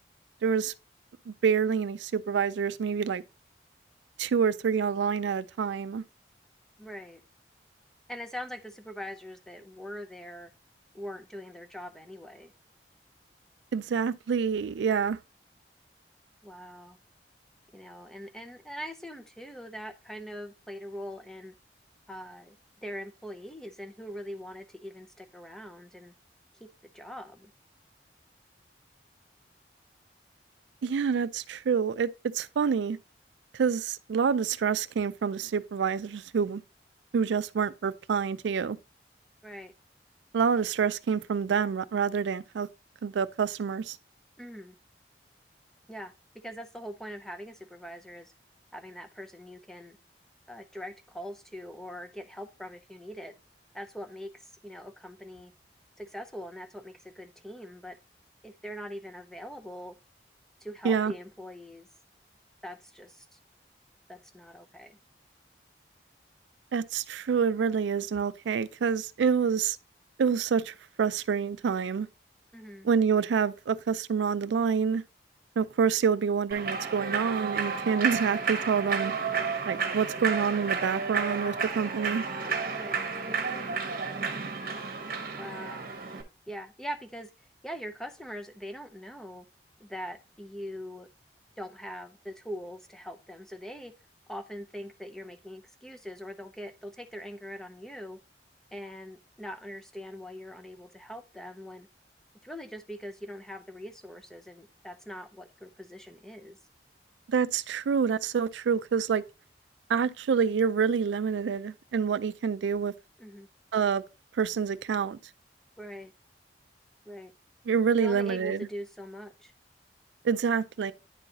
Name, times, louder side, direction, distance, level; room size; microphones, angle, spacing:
voice 1, 0.4-0.7 1.3-3.2 4.2-6.0 13.7-15.2 30.8-32.1 32.3-33.0 33.5-36.6 37.1-38.8 40.3-42.7 43.0-44.0 60.8-61.1 66.7-69.8 70.2-72.1 72.8-75.0 75.6-79.1 79.7-82.2 107.3-109.2 109.9-112.9 113.7-114.0 114.4-115.2 117.7-118.7 120.2-120.9, right 6 dB, 90° right, 0.4 m, -27 dB
voice 2, 6.8-7.2 8.1-10.5 10.9-12.5 16.4-17.0 17.7-21.5 22.1-22.6 22.8-26.1 26.6-26.7 26.9-27.5 39.4-39.7 44.4-44.7 45.9-46.1 46.4-48.3 48.7-50.0 50.5-53.3 53.7-55.5 56.0-58.0 58.4-59.9 60.6-61.9 62.6-63.3 64.1-65.0 72.5-72.9 82.7-83.0 85.4-85.9 86.5-87.3 87.6-89.5 89.8-91.1 91.6-93.9 94.3-98.2 98.7-101.9 102.4-106.6 113.2-113.5 115.8-116.1 117.0-117.3 118.0-119.5, equal, 5° left, 0.5 m, -42 dB
Human voice / Clapping / Cheering, 76.5-86.2, right 5 dB, 55° right, 0.9 m, -32 dB
9.8 x 3.9 x 2.8 m
head